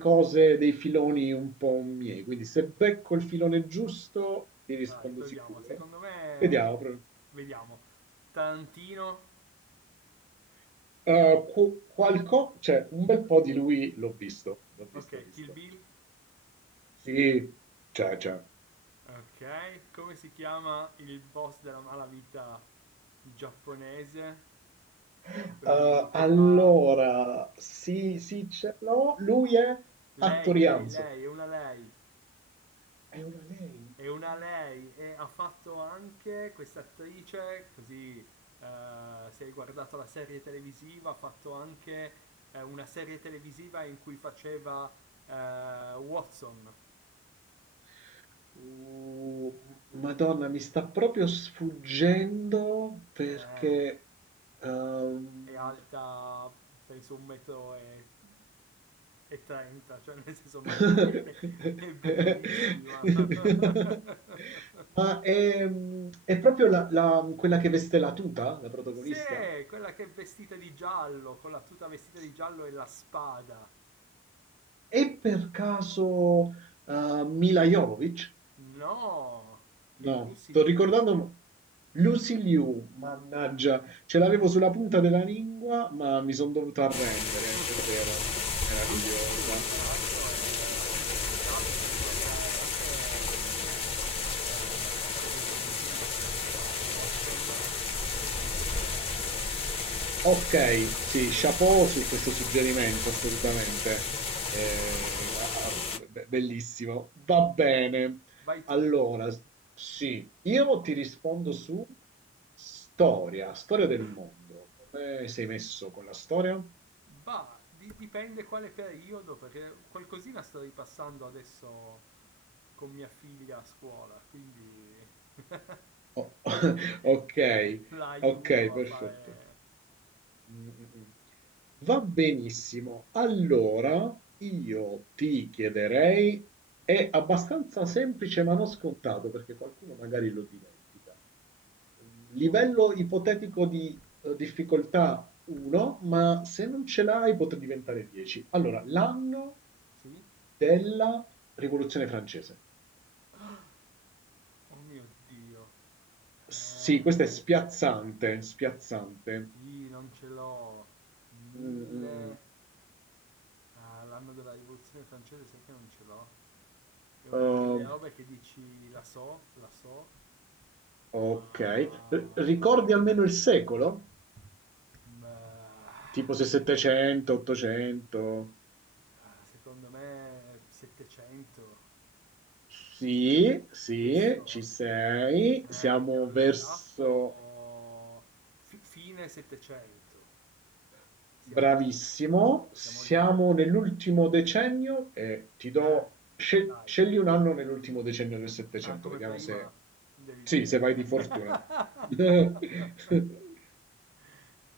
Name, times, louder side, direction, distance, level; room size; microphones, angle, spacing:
voice 1, 0.0-5.2 5.7-5.8 6.4-7.0 11.1-14.9 17.1-17.5 17.9-18.4 25.2-29.8 30.2-30.8 33.1-33.8 48.0-48.2 48.6-49.6 49.9-54.0 54.6-55.5 60.6-64.0 64.4-64.7 65.0-69.4 74.9-78.3 80.0-81.3 81.9-87.6 87.9-89.6 100.2-104.0 104.5-108.2 108.7-109.4 109.8-111.8 112.6-114.6 114.9-116.7 126.2-127.8 128.2-129.1 130.5-131.0 131.8-136.5 136.9-140.5 142.3-149.5 150.6-151.3 151.6-152.5 156.5-159.5 161.6-162.3 167.3-167.9 171.1-174.0 176.1-178.5 182.7-187.3 191.6-196.1 196.4-199.6 200.5-201.5 202.2-203.5, right 4 dB, 40° right, 0.3 m, -27 dB
voice 2, 4.8-6.7 7.3-7.8 8.3-9.3 14.9-15.9 19.1-22.7 23.2-24.4 25.6-26.7 30.2-31.9 34.0-38.3 38.6-42.3 42.5-45.0 45.3-46.8 53.3-53.8 55.5-56.6 56.9-58.4 59.3-61.2 61.5-64.9 69.1-73.7 78.6-79.6 80.0-80.9 84.3-84.6 87.5-88.1 88.4-93.7 94.4-97.7 98.2-99.0 108.4-108.9 114.0-114.2 117.1-122.0 122.8-125.1 125.4-125.8 127.6-129.5 142.4-142.9 150.0-150.3 153.3-153.8 154.7-155.7 156.4-157.4 159.5-160.9 161.3-162.4 163.7-166.3 167.2-170.1 171.2-172.8 175.1-176.3 179.2-181.8 184.0-184.6 185.7-188.2 188.7-190.2 191.5-191.7 192.9-193.3 195.8-196.0 196.7-196.9 198.8-199.7 200.2-202.4 202.8-203.1 204.2-204.5, right 3 dB, 75° right, 0.8 m, -42 dB
sound 1, 86.9-106.0, left 4 dB, 30° left, 0.7 m, -32 dB
4.4 x 2.6 x 4.6 m
head